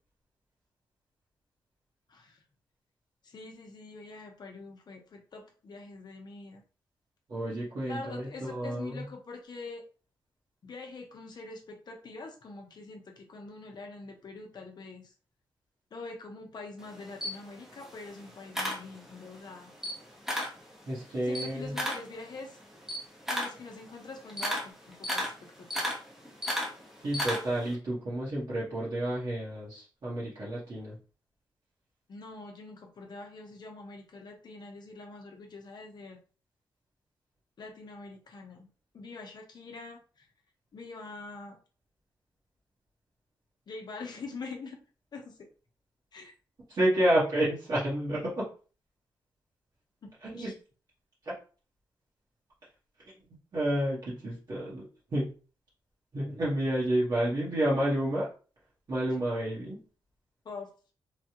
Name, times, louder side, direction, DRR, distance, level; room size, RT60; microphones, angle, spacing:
voice 1, 2.1-2.4 3.2-6.6 7.8-9.8 10.6-15.1 15.9-19.7 21.2-22.6 23.3-25.9 32.1-36.2 37.6-38.7 38.9-40.3 40.7-41.5 43.7-44.8 45.1-45.5 46.1-46.3 50.0-50.5 59.1-59.2 60.4-60.7, left 3 dB, 55° left, 2 dB, 0.7 m, -44 dB
voice 2, 7.3-9.0 20.9-21.7 27.0-31.0 46.7-48.4 50.2-50.5 51.2-51.3 53.5-54.8 55.1-55.3 56.1-58.3 58.9-59.8, right 1 dB, 50° right, -8 dB, 1.2 m, -30 dB
Camera, 16.8-19.4 19.7-20.6 21.0-27.7, equal, 5° right, 0.9 m, -34 dB
3.2 x 2.3 x 2.9 m, 0.37 s
cardioid pair, 110°, 9 cm